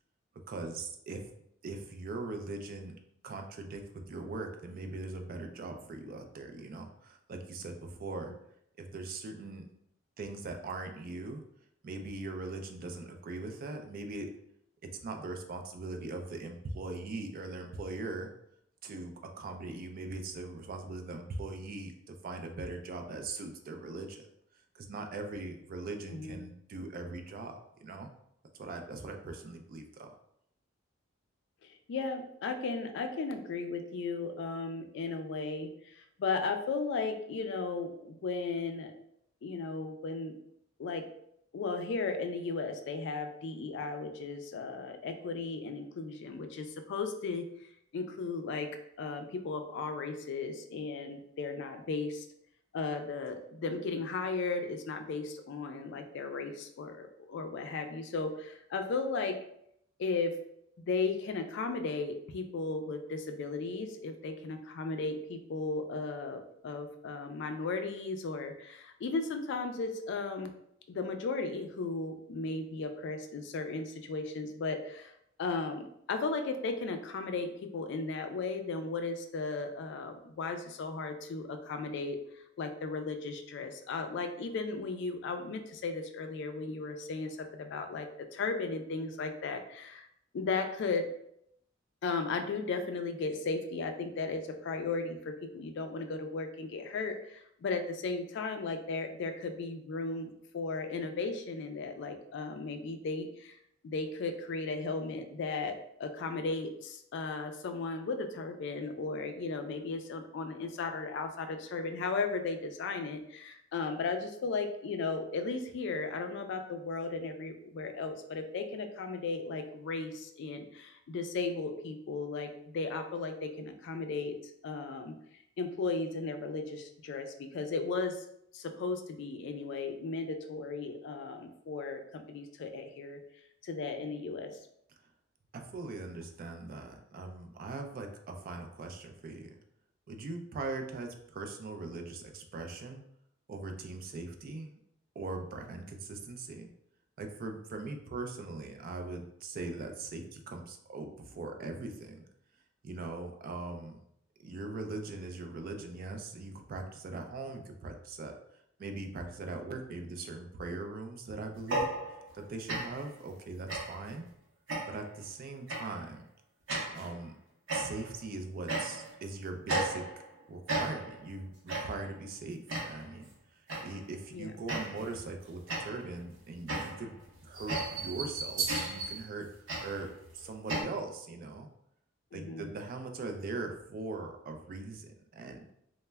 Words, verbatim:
Because if if your religion contradicts with your work, then maybe there's a better job for you out there, you know? Like you said before, if there's certain things that aren't you, maybe your religion doesn't agree with that. Maybe it's not the responsibility of the employee or the employer to accommodate you. Maybe it's the responsibility of the employee to find a better job that suits their religion. Because not every religion Mhm. can do every job, you know? That's what I that's what I personally believe though. Yeah, I can I can agree with you um in a way, but I feel like, you know, when you know, when like well, here in the U S they have D E I, which is uh equity and inclusion, which is supposed to include like uh people of all races, and they're not based uh the them getting hired is not based on like their race or or what have you. So I feel like if they can accommodate people with disabilities, if they can accommodate people of of uh, minorities, or even sometimes it's um, the majority who may be oppressed in certain situations. But um, I feel like if they can accommodate people in that way, then what is the uh, why is it so hard to accommodate like the religious dress? Uh, like even when you, I meant to say this earlier when you were saying something about like the turban and things like that that could um, I do definitely get safety. I think that is a priority for people. You don't want to go to work and get hurt, but at the same time, like there there could be room for innovation in that. Like um, maybe they they could create a helmet that accommodates uh, someone with a turban, or you know maybe it's on, on the inside or the outside of the turban, however they design it. Um, but I just feel like you know at least here, I don't know about the world and everywhere else, but if they can accommodate like race and disabled people, like they I feel like they can accommodate um, employees in their religious dress, because it was supposed to be anyway mandatory um, for companies to adhere to that in the U S. I fully understand that. Um, I have like a final question for you. Would you prioritize personal religious expression over team safety or brand consistency? Like for for me personally, I would say that safety comes out before everything. You know, um, your religion is your religion. Yes, you could practice it at home. You could practice it. Maybe you practice it at work. Maybe there's certain prayer rooms that I believe that they should have. Okay, that's fine. But at the same time, um, safety is what is your basic requirement. You require to be safe. I mean, i- if you Yeah. go on a motorcycle with a turban and you could hurt yourself, you can hurt hurt somebody else. You know, like the, hmm the helmets are there for a reason, and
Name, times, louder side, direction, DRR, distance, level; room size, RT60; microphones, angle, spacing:
voice 1, 0.5-1.3 1.6-3.0 3.2-8.3 8.8-9.7 10.2-11.4 11.8-14.3 14.8-18.3 18.8-24.2 24.7-28.1 28.5-30.1 135.5-139.6 140.1-143.0 143.5-144.8 145.2-146.7 147.2-152.2 152.8-154.0 154.4-158.4 158.8-161.9 162.3-164.3 164.9-166.2 166.9-167.4 167.7-170.1 170.5-177.1 177.4-181.7 182.3-185.7, right 3 dB, 50° right, 5 dB, 0.3 m, -41 dB
voice 2, 31.6-38.9 39.4-40.4 40.8-41.1 41.5-47.7 47.9-48.7 49.0-52.3 52.7-59.4 60.0-60.3 60.8-70.5 70.9-75.1 75.4-75.8 76.1-90.1 90.3-91.1 92.0-103.6 103.8-124.3 124.6-125.1 125.6-128.2 128.5-133.2 133.6-134.5 174.3-174.5 182.3-182.7, left 4 dB, 65° left, 6 dB, 0.3 m, -36 dB
sound 1, 161.6-162.4 162.7-163.1 163.7-164.1 164.7-165.1 165.7-166.0 166.7-167.1 167.7-168.2 168.7-169.2 169.7-170.4 170.7-171.2 171.7-172.1 172.7-173.1 173.7-174.0 174.7-175.2 175.7-180.8, right 2 dB, 85° right, 0.7 m, -35 dB
2.1 x 2.0 x 3.3 m, 0.73 s
head